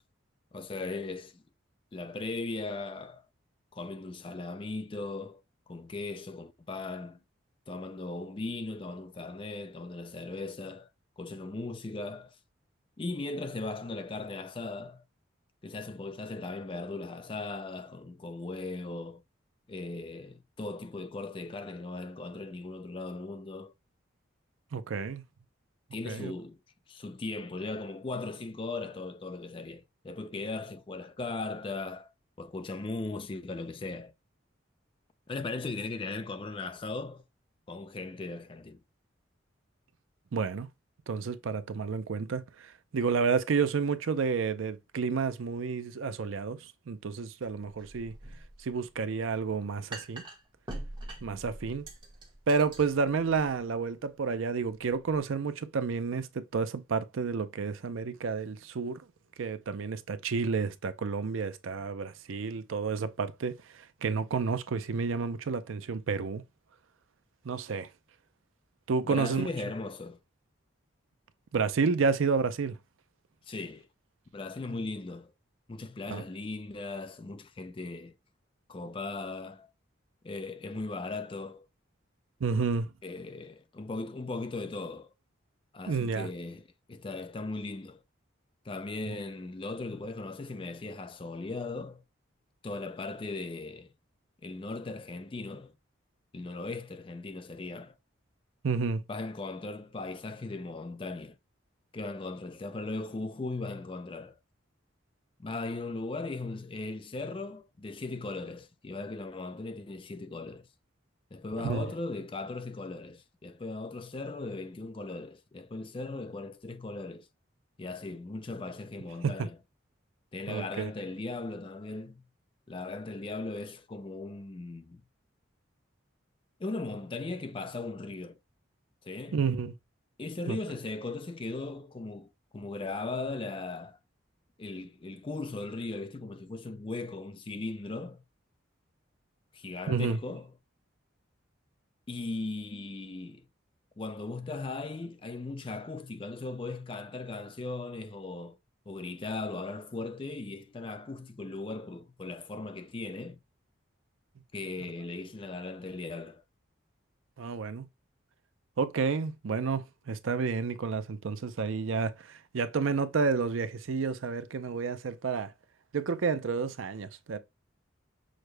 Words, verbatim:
O sea, es la previa, comiendo un salamito, con queso, con pan, tomando un vino, tomando un fernet, tomando una cerveza, escuchando música. Y mientras se va haciendo la carne asada, que se hace, porque se hacen también verduras asadas, con, con huevo, eh, todo tipo de corte de carne que no vas a encontrar en ningún otro lado del mundo. Ok, ok. Tiene su, su tiempo, lleva como cuatro o cinco horas todo, todo lo que sería. Después quedarse, jugar las cartas, o escuchar música, lo que sea. ¿No les parece que tienen que tener que comer un asado con gente de Argentina? Bueno, entonces para tomarlo en cuenta. Digo, la verdad es que yo soy mucho de, de climas muy asoleados, entonces a lo mejor sí, sí buscaría algo más así, más afín. Pero pues darme la, la vuelta por allá, digo, quiero conocer mucho también este, toda esa parte de lo que es América del Sur, que también está Chile, está Colombia, está Brasil, toda esa parte que no conozco y sí me llama mucho la atención Perú, no sé. ¿Tú conoces Brasil es mucho? hermoso. Brasil, ¿ya has ido a Brasil? Sí, Brasil es muy lindo. Muchas playas Ah, lindas, mucha gente copada, eh, es muy barato, ujú, eh, un poquito, un poquito de todo. Así ya. que está, está muy lindo. También lo otro que podés conocer, si me decías asoleado, toda la parte de el norte argentino, el noroeste argentino sería, Ujú, vas a encontrar paisajes de montaña. ¿Qué vas a encontrar? Si te vas para el lado de Jujuy, vas a encontrar. Vas a ir a un lugar y es, un- es el cerro de siete colores. Y vas a ver que la montaña tiene siete colores. Después vas a otro de catorce colores. Después a otro cerro de veintiún colores. Después el cerro de cuarenta y tres colores. Y así, mucho paisaje de montaña. Tenés la ok. garganta del diablo también. La garganta del diablo es como un... Es una montaña que pasa un río. ¿Sí? Ujú, Ese río se ok. secó, entonces quedó como, como grabada la, el, el curso del río, ¿viste? Como si fuese un hueco, un cilindro Ujú, gigantesco. Y cuando vos estás ahí, hay mucha acústica, entonces vos podés cantar canciones o, o gritar o hablar fuerte y es tan acústico el lugar por, por la forma que tiene que le dicen la garganta del diablo. ah, bueno. Ok, bueno, está bien, Nicolás. Entonces ahí ya, ya tomé nota de los viajecillos, a ver qué me voy a hacer para, yo creo que dentro de dos años.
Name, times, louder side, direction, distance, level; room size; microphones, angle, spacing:
voice 1, 0.5-1.4 1.9-3.2 3.7-5.4 5.7-7.2 7.7-10.9 11.2-12.4 13.0-15.0 15.6-19.2 19.7-23.7 25.9-26.6 26.9-32.1 32.4-34.1 35.3-37.2 37.7-38.8 69.0-70.2 73.5-73.9 74.3-75.3 75.7-78.1 78.7-79.7 80.2-81.7 83.0-85.1 85.7-88.0 88.7-92.0 92.6-93.9 94.4-95.7 96.3-98.0 99.1-101.4 101.9-104.4 105.4-110.7 111.3-117.3 117.8-119.6 120.3-122.2 122.7-125.0 126.6-128.4 129.0-129.4 130.2-134.0 134.6-138.2 139.5-140.5 142.1-143.5 144.0-148.6 148.9-153.4 154.5-156.4, left 3 dB, 25° left, 0.3 m, -38 dB
voice 2, 24.7-25.2 26.0-26.3 40.3-40.7 41.1-48.1 48.6-50.2 51.2-51.9 52.5-59.0 59.4-66.4 67.4-67.9 68.9-69.5 71.5-72.8 76.1-76.2 82.4-82.9 85.9-86.3 89.1-89.2 98.6-99.0 111.6-111.9 119.2-119.5 120.5-120.9 129.3-129.7 130.5-130.6 139.9-140.2 157.4-157.9 158.8-165.5 165.9-167.4, right 5 dB, 80° right, 0.5 m, -30 dB
sound 1, 47.4-55.2, right 2 dB, 25° right, 0.9 m, -46 dB
6.3 x 2.2 x 3.2 m
head